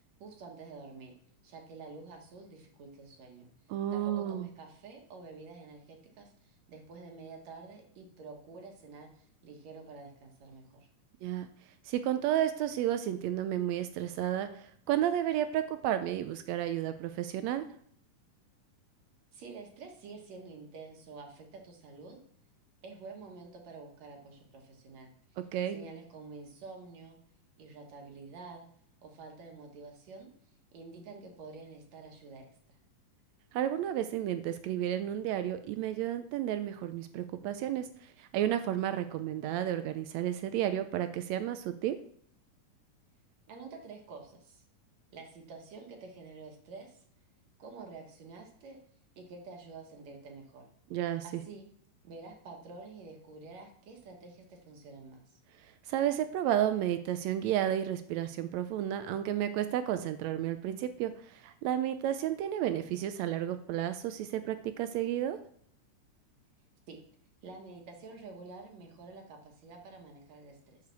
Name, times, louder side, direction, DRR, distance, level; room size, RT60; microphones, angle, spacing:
voice 1, 0.2-1.1 1.4-3.5 3.9-10.9 19.3-22.2 22.8-25.4 25.7-27.2 27.6-28.7 29.0-30.3 30.7-32.8 43.5-44.6 45.1-47.0 47.6-48.8 49.2-50.7 51.2-51.7 52.0-55.3 66.9-67.0 67.4-70.8, right 4 dB, 60° right, 2 dB, 2.4 m, -49 dB
voice 2, 3.7-4.5 11.2-11.5 11.8-17.7 25.4-25.8 33.5-42.0 50.9-51.4 55.6-65.4, right 11 dB, 85° right, 10 dB, 1.5 m, -32 dB
9.5 x 5.0 x 6.8 m, 0.62 s
omnidirectional pair, 3.8 m